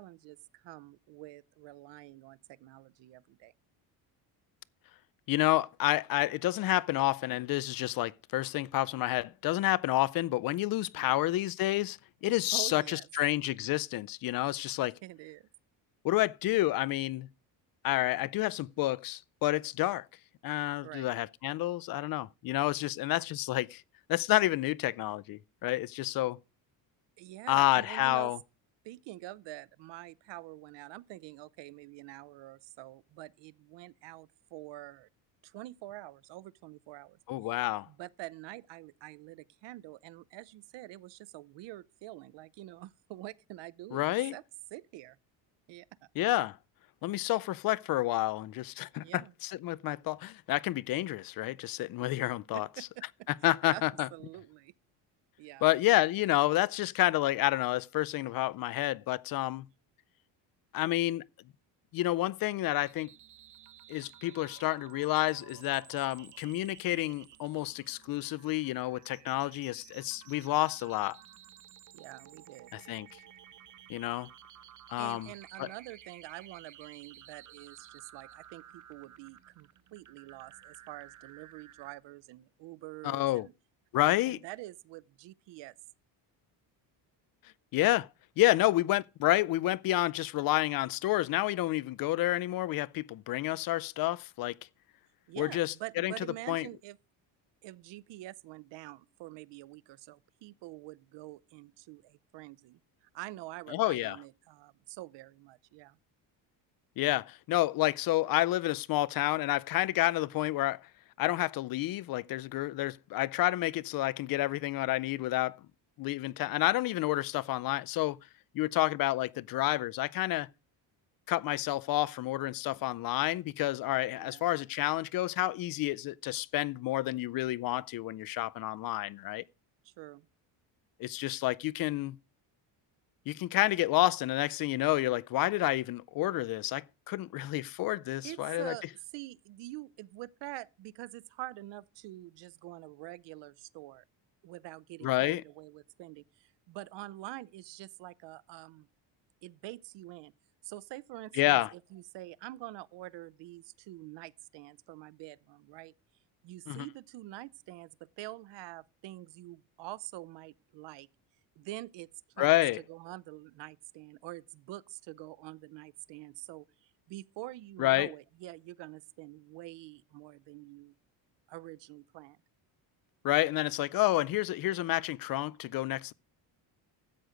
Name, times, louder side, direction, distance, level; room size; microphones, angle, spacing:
voice 1, 0.0-3.5 10.9-11.2 12.3-13.1 14.6-14.7 15.0-15.4 20.8-21.1 27.2-28.3 28.8-35.1 35.4-37.2 37.9-44.4 44.7-45.2 45.7-45.9 48.8-49.3 52.5-53.0 53.6-53.8 54.1-54.7 55.4-55.7 71.9-72.7 75.0-83.5 84.0-85.7 95.3-97.0 97.6-102.8 103.1-106.0 124.2-124.4 129.8-130.3 138.2-138.8 139.1-144.0 144.4-148.9 149.4-150.3 150.6-155.9 156.4-161.1 161.6-162.1 162.3-162.5 162.9-166.6 167.1-170.9 171.5-172.4, right 17 dB, 65° right, 0.7 m, -46 dB
voice 2, 5.3-14.9 16.0-17.3 17.8-20.1 20.4-23.8 24.1-26.4 27.5-28.4 37.3-37.9 43.9-44.3 46.2-46.6 47.0-52.9 53.4-54.1 55.6-59.7 60.7-61.2 61.9-63.1 63.9-71.2 72.7-73.1 73.9-74.3 74.9-75.3 75.6-75.7 83.0-83.5 83.9-84.4 87.7-88.1 88.4-94.5 95.4-96.1 96.5-96.7 103.7-104.2 107.0-110.9 111.2-115.6 116.0-118.2 118.5-120.5 121.3-129.4 131.0-132.2 133.3-138.7 145.0-145.4 151.3-151.7 156.7-156.9 162.4-162.8 167.8-168.1 173.2-176.1, left 16 dB, 50° left, 0.5 m, -29 dB
sound 1, 62.8-81.9, right 10 dB, 40° right, 0.9 m, -54 dB
13.0 x 7.8 x 5.0 m
cardioid pair, 130°, 45 cm